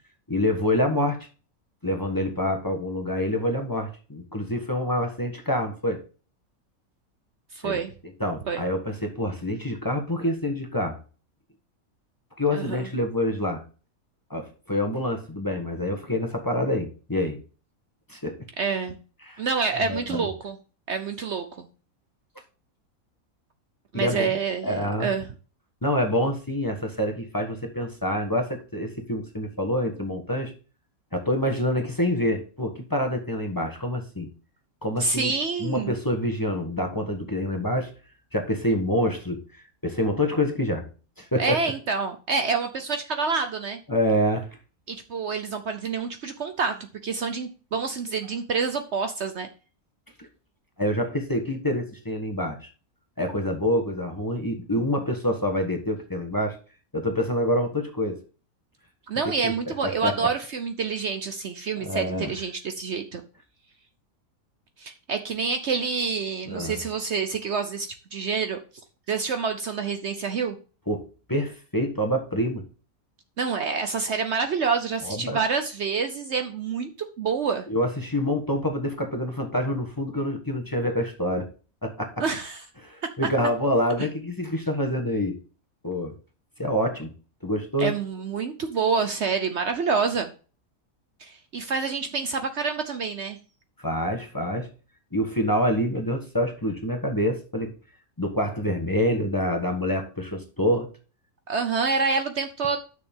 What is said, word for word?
e levou ele à morte. Levando ele para algum lugar e levou ele à morte. Inclusive foi um acidente de carro, não foi? Foi. Então, Foi. aí eu pensei, pô, acidente de carro? Por que acidente de carro? Porque o acidente Aham. levou eles lá. Ah, foi a ambulância, tudo bem, mas aí eu fiquei nessa parada aí. E aí? É. Não, é, é muito louco. É muito louco. E é Mas bom. é. É, é. não, é bom sim, essa série que faz você pensar. Igual essa- esse filme que você me falou, Entre Montanhas, já tô imaginando aqui sem ver. Pô, que parada tem lá embaixo? Como assim? Como assim uma Sim. pessoa vigiando dá conta do que tem lá embaixo? Já pensei em monstro, pensei em um montão de coisa que já. É, então. É, é uma pessoa de cada lado, né? É, E, tipo, eles não podem ter nenhum tipo de contato, porque são de, vamos assim dizer, de empresas opostas, né? aí eu já pensei, que interesses tem ali embaixo? É coisa boa, coisa ruim, e e uma pessoa só vai deter o que tem lá embaixo? Eu tô pensando agora um montão de coisa. Não, e é muito bom. Eu adoro filme inteligente, assim, filme, série inteligente desse jeito. É que nem aquele. Não sei se Ah, você, você que gosta desse tipo de gênero. Já assistiu A Maldição da Residência Hill? pô, perfeito, obra-prima. Não, é, essa série é maravilhosa. Eu já assisti Obra. várias vezes, é muito boa. Eu assisti um montão pra poder ficar pegando fantasma no fundo que, eu não, que não tinha a ver com a história. Ficava bolado, o que que esse bicho tá fazendo aí? Pô, isso é ótimo. Tu É gostou? muito boa a série, maravilhosa. E faz a gente pensar pra caramba também, né? Faz, faz. E o final ali, meu Deus do céu, explodiu minha cabeça. Falei, do quarto vermelho, da, da mulher com o pescoço torto. Aham, era ela o tempo todo.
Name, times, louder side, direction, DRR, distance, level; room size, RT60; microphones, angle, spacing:
voice 1, 0.3-1.2 1.8-6.0 7.6-7.8 8.2-11.0 12.4-13.6 14.3-17.4 18.1-18.4 19.2-19.4 19.9-20.3 23.9-24.4 24.6-25.1 25.8-30.5 31.1-34.3 34.8-35.3 35.6-37.9 38.3-40.9 41.2-41.6 43.9-44.5 50.2-50.3 50.8-52.6 53.2-56.6 56.9-58.2 59.4-59.5 59.8-60.1 61.8-62.3 66.5-66.8 70.9-72.6 75.0-75.4 77.7-81.5 81.8-82.2 82.8-85.3 85.8-86.1 86.6-87.1 87.4-87.9 93.8-94.7 95.1-97.7 98.2-100.9, left 1 dB, 15° left, 3 dB, 1.3 m, -26 dB
voice 2, 7.5-7.9 8.5-8.6 12.5-12.9 18.6-19.0 19.4-20.6 20.9-21.7 23.9-25.3 35.0-35.9 41.4-43.8 44.9-49.5 59.1-63.2 64.8-68.6 69.1-70.6 73.4-77.7 82.2-82.6 87.8-90.3 91.2-93.4 101.5-102.8, right 5 dB, 55° right, 7 dB, 1.0 m, -27 dB
9.7 x 6.4 x 3.7 m, 0.37 s
omnidirectional pair, 1.5 m